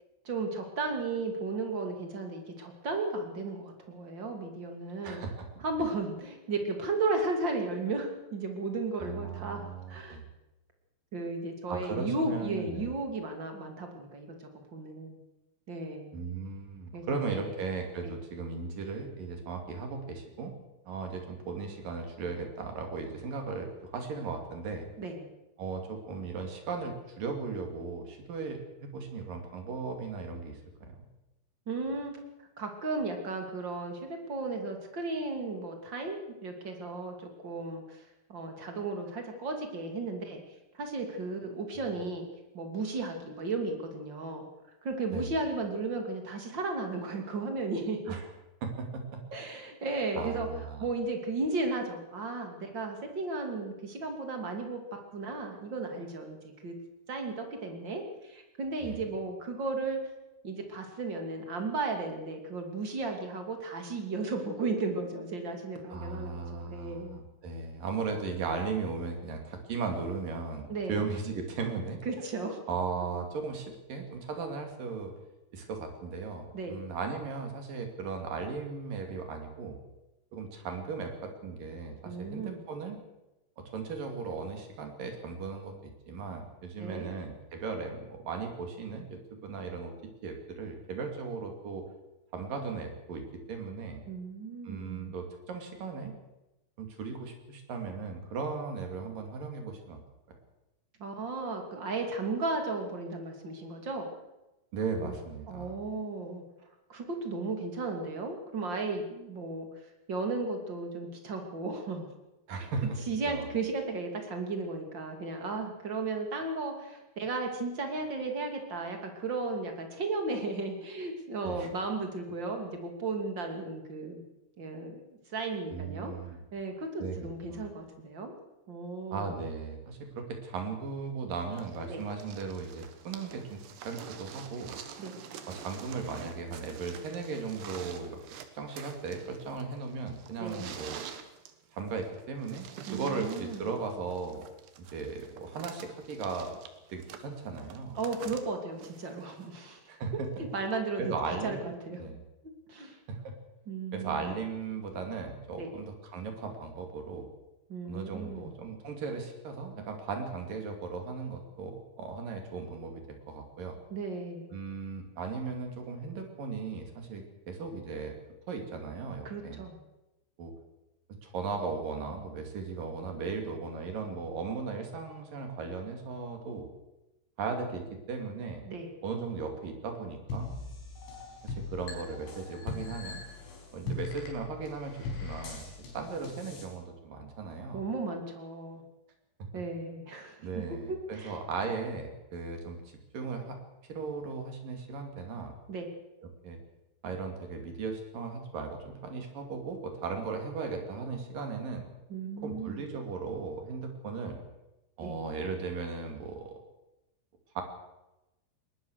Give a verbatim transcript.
좀 적당히 보는 거는 괜찮은데 이게 적당히가 안 되는 것 같은 거예요 미디어는. 한 번 이제 그 판도라의 상자를 열면 이제 모든 거를 막 다 어. 그 이제 아 저의 그런 유혹 예 측면이 유혹이 많아 많다 보니까 이것저것 보는. 네. 음. 그래서 그러면 이제 이렇게 그래도 네. 지금 인지를 이제 정확히 하고 계시고 어 이제 좀 '보는 시간을 줄여야겠다.'라고 이제 생각을 계속 하시는 것 같은데 네. 어 쪼끔 이런 시간을 줄여 보려고 시도해 해 보신 그런 방법이나 이런 게 있을까요? 음. 가끔 약간 그런 휴대폰에서 스크린 뭐 타임 이렇게 해서 쪼끔 어 자동으로 살짝 꺼지게 했는데 사실 그 옵션이 뭐 무시하기 막 이런 게 있거든요. 그렇게 네. 무시하기만 누르면 그냥 다시 살아나는 거예요 그 화면이. 예. 그래서 아. 뭐 인제 그 인지는 하죠. '아 내가 세팅한 그 시간보다 많이 보 봤구나.' 이건 알죠 이제 그 사인이 떴기 때문에. 근데 이제 네. 뭐 그거를 이제 봤으면은 안 봐야 되는데 그걸 무시하기 하고 다시 이어서 보고 있는 거죠. 제 자신을 발견하는 거죠. 네. 아 네. 아무래도 이게 알림이 오면 그냥 닫기만 누르면 네. 조용해지기 때문에 그쵸. 어 쪼금 쉽게 좀 차단을 할 수 있을 것 같은데요. 네. 음 아니면 사실 그런 알림 앱이 아니고 조금 잠금 앱 같은 게 사실 음. 핸드폰을 어 전체적으로 어느 시간대에 잠그는 것도 있지만 네. 요즘에는 개별 앱 뭐 많이 보시는 유튜브나 이런 오티티 앱들을 개별적으로 또 잠가 두는 앱도 있기 때문에 음. 음 또 특정 시간에 좀 줄이고 싶으시다면은 그런 앱을 한번 활용해 보시면 어떨까요? 아 그 아예 잠가져 버린다는 말씀이신 거죠? 네 맞습니다. 어. 그것도 너무 괜찮은데요? 그럼 아예 뭐 여는 것도 좀 귀찮고 그 지시한 그쵸. 그 시간대가 이게 딱 잠기는 거니까 그냥 '아 그러면은 딴 거 내가 진짜 해야 될 일 해야겠다.' 약간 그런 약간 체념의 네. 어 마음도 들고요. 이제 못 본다는 그 예 사인이니깐요. 음. 예 그것도 네 진짜 너무 그쵸. 괜찮을 것 같은데요. 아 어. 네. 사실 그렇게 잠그고 나면 네. 말씀하신 대로 이제 푸는 게 좀 귀찮기도 하고 네. 어 잠금을 만약에 한 앱을 세네 개 정도 이렇게 특정 시간대에 설정을 해 놓으면 그냥 네. 뭐 잠가 있기 때문에 그거를 굳이 음. 들어가서 이제 뭐 하나씩 하기가 되게 귀찮잖아요. 어 그럴 것 같아요 진짜로. 말만 들어도 그래서 귀찮을 알림 것 같아요. 네. 그래서 음. 알림보다는 네. 쪼끔 더 강력한 방법으로 어느 정도 음. 좀 통제를 시켜서 약간 반강제적으로 하는 것도 어 하나의 좋은 방법이 될 것 같고요. 네. 음 아니면은 쪼금 핸드폰이 사실 계속 이제 붙어 있잖아요 옆에. 그렇죠. 뭐 전화가 오거나 뭐 메시지가 오거나 메일도 오거나 이런 뭐 업무나 일상생활 관련해서도 봐야 될 게 있기 때문에 네. 어느 정도 옆에 있다 보니까 사실 그런 거를 메시지를 확인하면 어 이제 메시지만 확인하면 좋지만 딴 데로 새는 경우도 좀 많잖아요. 너무 많죠. 네. 네. 그래서 아예 그 좀 집중을 하 필요로 하시는 시간대나 네. 이렇게 '아 이런 되게 미디어 시청을 하지 말고 좀 편히 쉬어 보고 뭐 다른 걸 해 봐야겠다.' 하는 시간에는 쪼금 음. 물리적으로 핸드폰을 네. 어 예를 들면은 뭐 뭐 방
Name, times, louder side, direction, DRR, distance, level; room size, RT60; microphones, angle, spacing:
voice 1, 0.2-5.2 5.6-10.2 11.1-15.2 15.7-16.2 16.9-17.5 25.0-25.3 31.7-32.2 32.6-38.0 38.3-40.4 40.7-42.3 42.5-44.4 44.8-48.1 49.3-50.5 50.8-56.7 57.1-60.0 60.4-67.2 70.7-71.0 72.0-72.6 76.5-76.8 82.0-82.6 86.8-87.1 94.1-95.1 101.0-104.1 105.0-105.1 105.5-106.4 106.9-109.7 110.1-112.1 112.5-112.6 113.1-124.2 124.6-126.1 126.5-128.3 128.7-129.4 131.8-132.0 135.0-135.2 140.4-140.7 142.9-143.7 147.9-149.8 150.5-151.1 151.4-152.0 152.7-153.0 153.7-154.3 155.5-155.7 157.7-158.5 163.9-164.5 169.2-169.8 178.6-178.9 183.8-184.0 187.7-188.8 189.5-190.6 190.9-191.4 195.7-195.9 202.1-202.8 205.0-205.2, right 3 dB, 35° right, 4 dB, 2.1 m, -35 dB
voice 2, 5.0-5.6 9.0-10.3 11.7-12.9 16.1-20.5 20.9-24.9 25.6-31.1 45.1-45.3 48.1-48.2 48.6-49.2 50.1-50.9 58.8-59.1 65.9-72.0 72.7-75.1 75.5-79.8 80.3-83.0 83.6-89.9 90.2-91.9 92.3-94.0 94.6-96.1 96.8-100.0 104.7-105.8 112.5-112.9 113.3-113.5 121.4-121.7 125.7-126.4 127.0-127.2 127.5-127.7 129.1-134.8 135.4-138.2 138.5-141.0 141.7-142.7 142.9-144.4 144.8-146.6 146.9-148.0 149.9-150.4 151.0-152.2 153.1-153.3 153.9-157.3 157.9-163.8 164.5-168.2 168.5-169.6 170.4-170.5 171.2-176.7 177.4-178.6 179.0-180.5 181.4-183.2 183.7-185.6 185.9-187.8 190.4-192.8 193.1-193.6 193.9-195.5 196.4-196.6 197.0-201.8 202.4-204.4 205.0-206.6 207.6-207.7, right 4 dB, 50° right, 4 dB, 3.9 m, -37 dB
sound 1, 131.6-149.7 150.7-150.8, right 9 dB, 65° right, 3.3 m, -47 dB
sound 2, 180.3-186.7, left 3 dB, 70° left, 7.0 m, -40 dB
22.0 x 19.5 x 6.5 m, 0.96 s
omnidirectional pair, 5.8 m